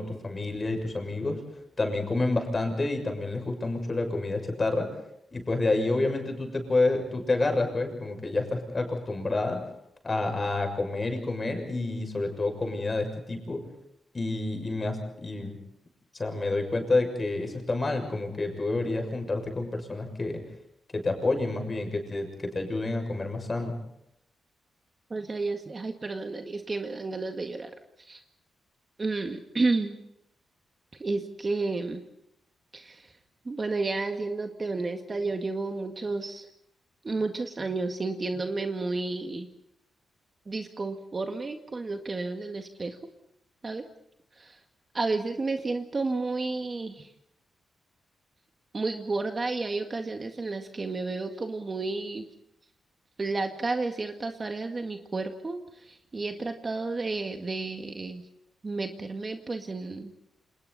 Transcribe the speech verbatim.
tu familia y tus amigos también comen bastante y también les gusta mucho la comida chatarra. Y pues de ahí obviamente tú te puedes, tú te agarras, pues, como que ya estás acostumbrada a, a comer y comer y sobre todo comida de este tipo. Y, y, me, has- y, o sea, me doy cuenta de que eso está mal, como que tú deberías juntarte con personas que, que te apoyen más bien, que te, que te ayuden a comer más sano. O sea, ya sé. Ay, perdón, Dani, es que me dan ganas de llorar. Mm, Es que, bueno, ya siéndote honesta, yo llevo muchos, muchos años sintiéndome muy disconforme con lo que veo en el espejo, ¿sabes? A veces me siento muy, muy gorda y hay ocasiones en las que me veo como muy flaca de ciertas áreas de mi cuerpo y he tratado de, de meterme pues en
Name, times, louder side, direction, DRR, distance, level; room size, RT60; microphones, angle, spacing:
voice 1, 0.0-1.4 1.8-4.9 5.3-9.6 10.0-13.6 14.1-15.6 16.1-20.4 20.9-23.8, left 2 dB, 25° left, 3 dB, 6.7 m, -29 dB
voice 2, 25.1-27.7 28.0-28.2 29.0-30.0 31.0-32.0 32.7-33.1 33.5-36.5 37.0-39.5 40.5-43.0 43.6-43.8 44.4-44.6 44.9-47.1 48.7-52.3 53.2-58.3 58.6-60.1, right 3 dB, 30° right, 5 dB, 1.9 m, -31 dB
29.5 x 27.5 x 4.2 m, 0.79 s
cardioid pair, 115°, 0 cm